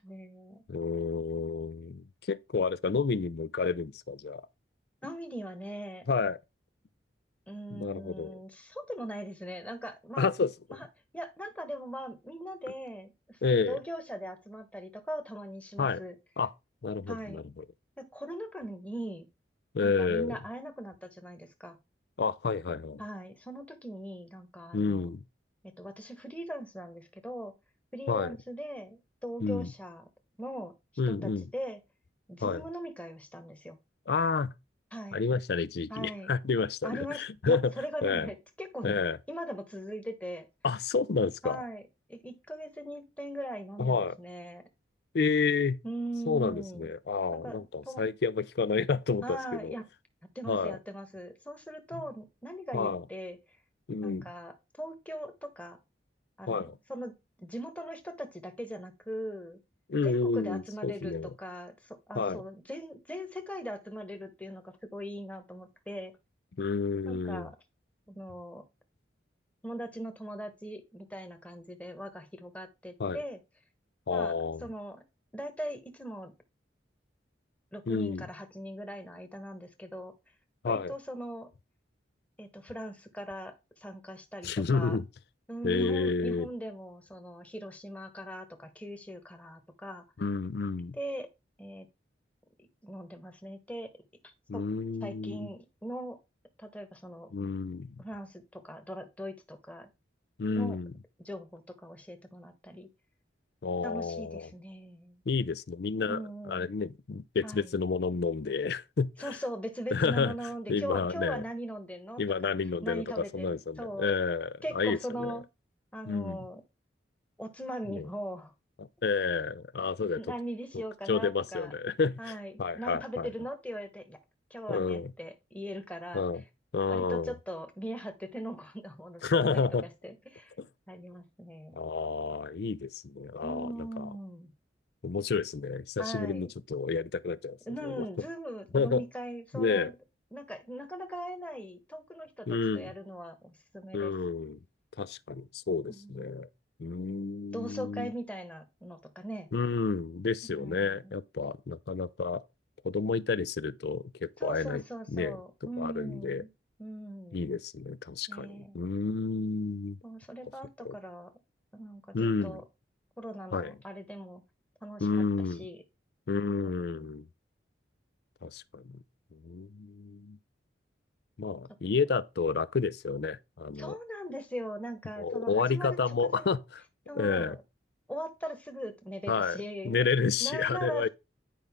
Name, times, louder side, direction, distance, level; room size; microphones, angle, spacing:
voice 1, 0.0-0.6 5.0-6.0 7.5-10.3 10.7-10.8 11.1-16.1 17.1-17.4 18.0-19.3 19.8-21.8 23.0-25.1 25.6-27.5 27.9-30.0 30.4-30.7 31.1-31.8 32.3-33.8 34.9-35.2 35.9-36.3 36.8-39.0 39.3-40.5 41.4-41.8 42.1-44.6 45.8-46.9 47.3-47.6 47.8-48.0 49.2-49.8 50.3-53.4 54.0-55.8 56.4-59.6 60.0-66.1 67.0-67.5 68.1-68.6 69.6-73.4 74.1-74.3 74.6-75.0 75.3-76.3 77.7-80.1 80.6-81.5 82.4-85.0 85.5-90.0 90.9-91.3 91.6-91.9 92.8-93.9 94.2-94.6 95.0-96.2 96.6-97.3 98.0-99.9 100.6-100.8 101.2-102.9 103.8-105.2 106.1-106.7 107.4-107.7 109.2-112.5 112.8-114.1 114.6-115.4 115.9-116.6 117.4-118.5 119.8-121.7 122.2-124.2 124.5-126.2 126.9-129.2 129.5-129.7 130.0-130.5 130.9-131.8 133.4-134.5 136.0-136.5 137.7-139.9 140.3-142.5 142.7-144.1 145.9-146.3 147.5-149.5 150.5-151.1 154.4-156.5 156.8-157.5 158.3-158.8 160.0-161.3 161.7-162.0 162.4-162.6 163.2-164.4 164.8-165.1 165.4-165.8 166.3-167.1 173.8-175.9 176.3-176.5 177.1-177.5 178.1-180.0 180.4-181.1, equal, 10° left, 1.1 m, -40 dB
voice 2, 0.7-4.4 6.1-6.4 7.7-8.4 10.2-10.8 13.4-13.8 15.8-16.0 16.4-16.5 16.8-17.7 19.7-20.4 22.2-23.0 24.7-25.2 28.1-28.3 29.4-29.7 31.0-31.5 32.4-32.6 34.1-34.5 35.1-37.7 38.0-38.3 38.8-39.2 40.6-41.6 43.8-44.2 45.1-45.8 46.3-49.4 49.6-49.7 50.5-50.8 52.7-53.0 53.9-54.3 56.5-56.8 59.9-61.3 62.2-62.4 66.6-67.5 73.0-73.2 74.1-74.7 77.9-78.3 80.6-80.9 84.4-85.0 85.6-86.5 90.2-91.0 94.5-95.5 97.3-97.9 100.4-100.9 103.6-104.5 105.3-109.1 109.9-110.3 110.7-111.4 112.2-115.4 116.1-116.4 117.9-118.0 118.8-120.2 121.1-123.3 124.7-125.1 126.1-126.4 126.7-127.3 129.2-129.9 130.6-130.7 131.8-134.1 135.0-137.6 137.8-138.1 138.7-139.0 139.5-139.9 142.5-142.9 143.9-144.6 145.0-146.5 146.8-148.1 149.5-152.4 152.8-154.8 155.1-155.4 155.8-156.4 157.3-160.0 160.8-160.9 162.1-162.6 163.5-163.7 165.0-165.7 166.3-167.3 168.4-169.0 169.3-170.4 171.4-174.0 175.2-176.8 177.1-177.6 179.3-179.6 179.8-181.1, left 4 dB, 55° left, 0.4 m, -30 dB
10.0 x 5.3 x 3.5 m
head